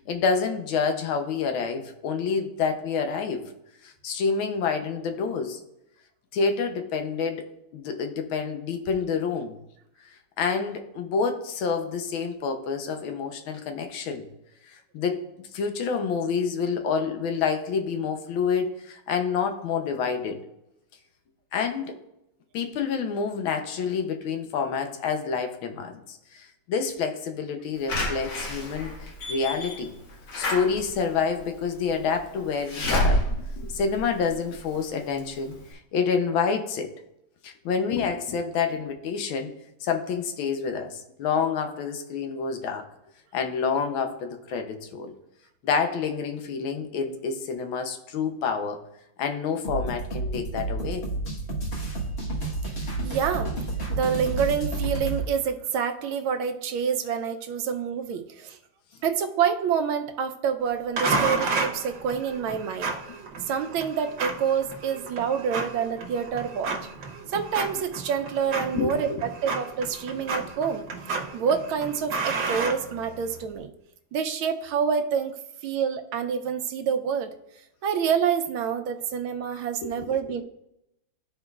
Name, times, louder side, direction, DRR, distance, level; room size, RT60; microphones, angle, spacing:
voice 1, 0.0-3.4 3.8-5.6 6.3-7.4 7.7-9.5 10.4-14.3 14.7-15.2 15.5-20.4 21.5-21.9 22.5-29.9 30.3-36.9 37.4-39.5 39.8-42.8 43.3-45.1 45.6-48.8 49.2-51.0 68.7-69.2 79.8-80.4, left 5 dB, 75° left, 5 dB, 1.5 m, -28 dB
Slam / Alarm, 27.9-34.7 35.2-35.3 35.5-35.6, equal, 60° left, 1.9 m, -29 dB
sound 1, 49.6-55.3, right 2 dB, 35° left, 1.3 m, -30 dB
voice 2, 53.0-53.5 53.9-58.6 59.0-62.9 63.5-66.7 67.3-69.1 69.4-70.9 71.3-73.7 74.1-75.4 75.6-77.3 77.8-80.4, right 7 dB, 80° right, 7 dB, 1.4 m, -27 dB
sound 2, 61.0-73.5, right 3 dB, 65° right, 1.5 m, -32 dB
13.5 x 4.5 x 2.3 m, 0.83 s
omnidirectional pair, 2.3 m